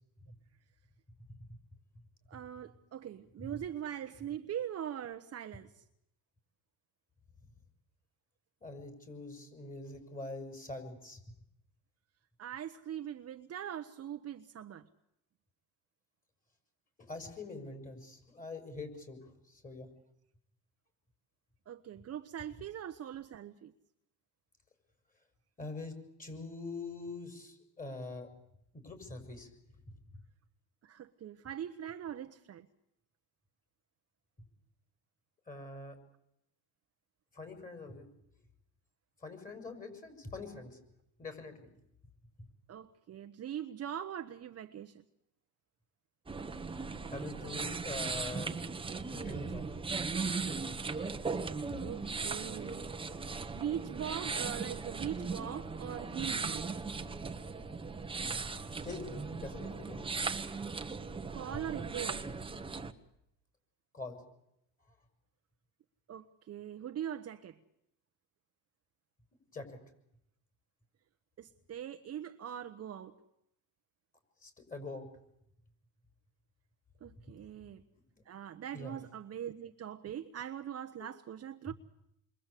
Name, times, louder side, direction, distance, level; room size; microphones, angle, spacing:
voice 1, 2.3-5.8 12.4-14.9 21.7-23.7 30.8-32.7 42.7-45.0 51.7-52.9 53.5-56.7 61.3-62.3 66.1-67.6 71.4-73.2 77.0-77.8 78.3-81.7, right 10 dB, 40° right, 1.1 m, -41 dB
voice 2, 8.6-11.3 17.0-19.9 25.6-28.3 28.7-29.5 29.9-30.0 35.5-36.0 37.3-38.0 39.2-40.8 41.2-41.5 42.4-42.5 47.1-48.5 49.0-49.7 58.8-60.1 63.9-64.2 69.5-69.8 74.4-75.1 78.7-79.0 81.7-81.8, left 3 dB, 20° left, 6.4 m, -44 dB
sound 1, 46.3-62.9, right 4 dB, 15° right, 1.3 m, -38 dB
28.0 x 23.0 x 8.4 m
cardioid pair, 130°, 39 cm